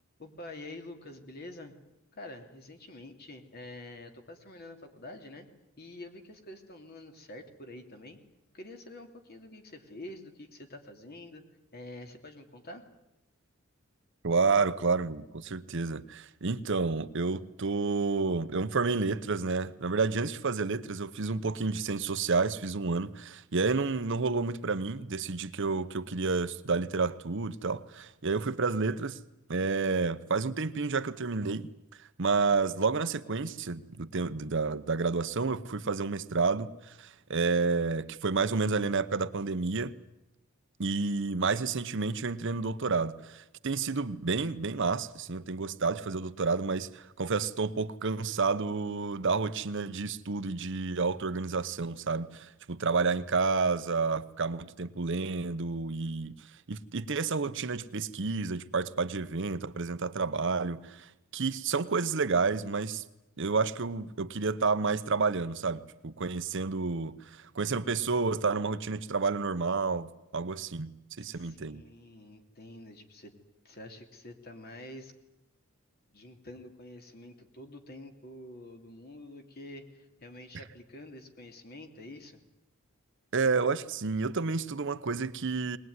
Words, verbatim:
Opa, e aí, Lucas, beleza? Cara, recentemente, é, eu tô quase terminando a faculdade, né? E eu vi que as coisas estão dando certo por aí também. Eu queria saber um pouquinho do que que você fez, do que que você tá fazendo. É, você pode me contar? Claro, claro, com certeza. Então, eu tô, eu me formei em letras, né? Na verdade, antes de fazer letras, eu fiz um pouquinho de ciências sociais, fiz um ano. E aí não, não rolou muito para mim. Decidi que eu, que eu queria estudar literatura e tal. E aí eu fui para as letras. É, faz um tempinho já que eu terminei, mas logo na sequência do tempo da, da graduação, eu fui fazer um mestrado, é, que foi mais ou menos ali na época da pandemia. E mais recentemente eu entrei no doutorado, que tem sido bem, bem massa, assim, eu tenho gostado de fazer o doutorado, mas confesso que estou um pouco cansado da rotina de estudo e de auto-organização, sabe? Tipo, trabalhar em casa, ficar muito tempo lendo e, e, e ter essa rotina de pesquisa, de participar de evento, apresentar trabalho, que são coisas legais, mas eu acho que eu, eu queria estar mais trabalhando, sabe? Tipo, conhecendo, conhecendo pessoas, estar numa rotina de trabalho normal, algo assim. Não sei se você me entende. Sim, entendo. Tipo, você, você acha que você tá mais juntando conhecimento todo o tempo do mundo do que realmente aplicando esse conhecimento, é isso? É, eu acho que sim. Eu também estudo uma coisa que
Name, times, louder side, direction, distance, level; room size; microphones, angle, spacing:
voice 1, 0.2-1.7 2.1-5.5 5.8-8.2 8.5-11.4 11.7-12.8 71.2-73.3 73.6-75.1 76.1-82.4, left 1 dB, 45° left, 2.9 m, -47 dB
voice 2, 14.2-29.2 29.5-31.7 32.2-39.9 40.8-63.0 63.4-70.9 71.2-71.8 83.3-85.8, right 4 dB, 60° right, 0.9 m, -30 dB
20.5 x 20.5 x 9.6 m
head